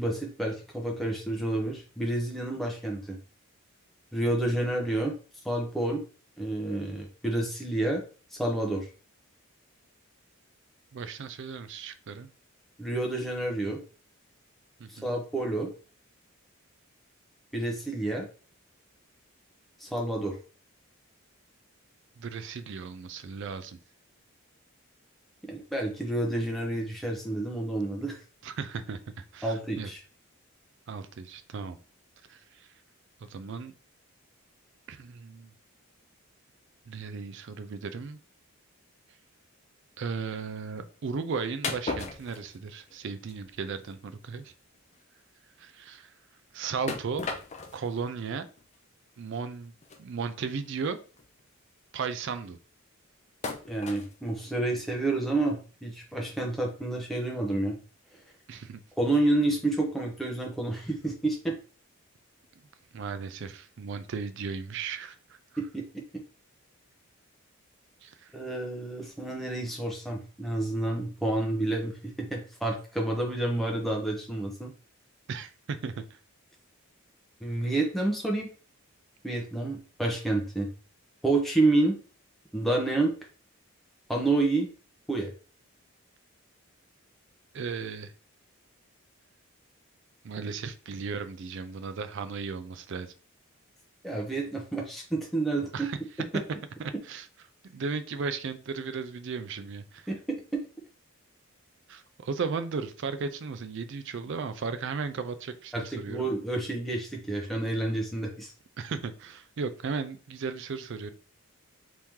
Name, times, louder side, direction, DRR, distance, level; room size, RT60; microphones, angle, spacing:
voice 1, 0.0-3.2 4.1-5.1 5.4-6.0 6.4-8.0 8.4-8.9 12.8-13.8 14.9-15.7 17.5-18.2 19.8-20.4 25.5-28.2 29.4-30.0 53.7-57.8 59.0-61.5 65.6-65.8 68.3-74.7 77.4-78.5 79.2-80.7 81.2-82.0 82.5-83.1 84.1-84.7 85.1-85.3 94.0-95.9 100.1-100.6 105.7-108.5, right 2 dB, ahead, -1 dB, 0.7 m, -29 dB
voice 2, 10.9-12.3 14.8-15.2 22.2-23.8 28.4-29.9 30.9-31.8 32.3-32.7 33.2-33.7 34.9-35.5 36.9-38.2 40.0-44.5 45.6-46.1 46.5-47.3 47.7-48.5 49.2-49.7 50.0-51.0 51.9-52.6 58.5-58.8 62.9-65.2 68.0-68.3 75.3-76.2 87.5-88.1 90.2-93.1 95.7-96.0 96.8-97.3 97.6-100.1 101.9-106.3 108.8-111.1, right 5 dB, 55° right, 11 dB, 0.4 m, -35 dB
sound 1, 41.6-43.0 43.3-43.5 43.9-44.0 44.4-44.5 44.7-44.9 46.9-47.9 48.6-48.7 49.8-50.0 50.8-50.9 51.2-51.4 53.4-54.1, left 3 dB, 30° left, 0.4 m, -35 dB
3.0 x 2.8 x 3.5 m, 0.38 s
head